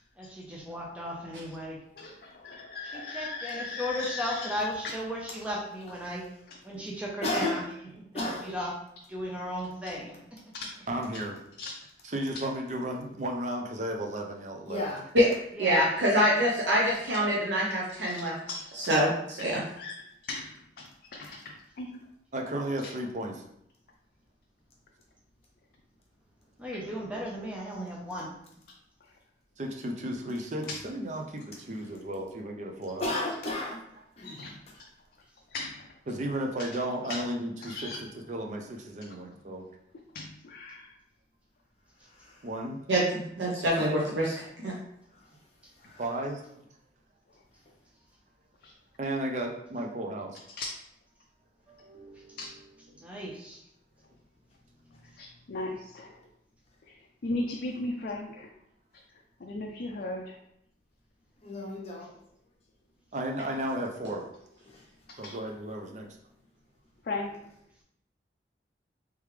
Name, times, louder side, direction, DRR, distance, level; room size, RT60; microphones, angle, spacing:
voice 1, 0.2-1.8 2.8-6.2 6.6-7.7 7.9-8.7 9.1-10.4 15.5-16.0 26.6-28.3 51.7-53.6 54.8-55.0, equal, 5° right, -3 dB, 0.7 m, -36 dB
voice 2, 1.9-5.0 6.5-6.6 10.5-10.7 11.1-11.2 11.6-11.9 18.1-18.7 19.4-22.1 22.8-22.9 26.7-26.8 29.0-29.1 30.7-30.8 34.2-34.6 35.5-36.0 36.6-36.7 37.0-37.3 37.6-38.0 39.3-39.4 40.1-40.9 47.3-47.4 48.6-48.7 50.5-50.8 52.4-52.5 55.2-56.3 56.8-58.5 59.4-60.4 65.1-65.4 67.0-67.5, left 2 dB, 55° left, 1 dB, 0.4 m, -38 dB
voice 3, 7.2-7.6 8.1-8.5 14.7-15.0 33.0-33.8 34.2-34.4 42.1-42.5 45.1-45.2 45.8-46.0 61.4-62.1 64.7-64.8, left 1 dB, 35° left, -3 dB, 0.9 m, -33 dB
voice 4, 10.9-11.4 12.1-14.8 22.3-23.4 29.6-33.1 36.1-37.9 38.3-39.7 42.4-42.8 46.0-46.6 49.0-50.4 63.1-64.3 65.2-66.1, right 1 dB, 40° right, 2 dB, 0.5 m, -34 dB
voice 5, 15.6-18.3 18.9-19.6 42.9-44.7, equal, 85° right, -4 dB, 0.8 m, -25 dB
3.4 x 3.3 x 3.2 m, 0.75 s
head